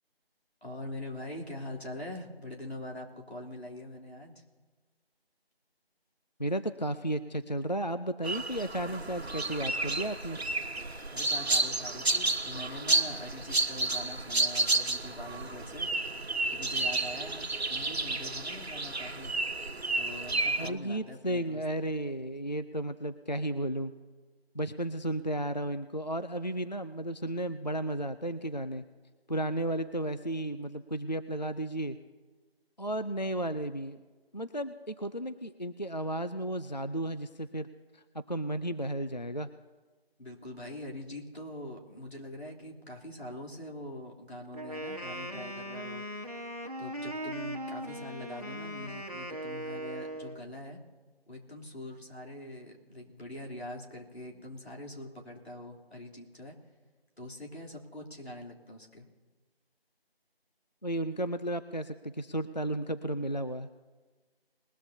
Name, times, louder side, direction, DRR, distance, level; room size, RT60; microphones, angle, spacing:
voice 1, 0.6-4.4 11.1-15.9 16.5-19.3 19.9-21.9 40.2-46.0 46.8-50.8 51.3-56.5 57.2-59.1, left 1 dB, 90° left, -2 dB, 3.2 m, -43 dB
voice 2, 6.4-10.4 20.6-23.9 24.5-28.8 29.3-32.0 32.8-34.0 34.3-37.7 37.9-39.5 60.8-63.9, right 1 dB, 45° left, 11 dB, 0.4 m, -33 dB
sound 1, 8.2-20.7, right 2 dB, 85° right, 1.2 m, -31 dB
Wind instrument woodwind instrument, 44.5-50.4, equal, 35° right, 1.2 m, -39 dB
20.5 x 14.0 x 2.7 m, 1.3 s
figure-of-eight pair, 180°, 31 cm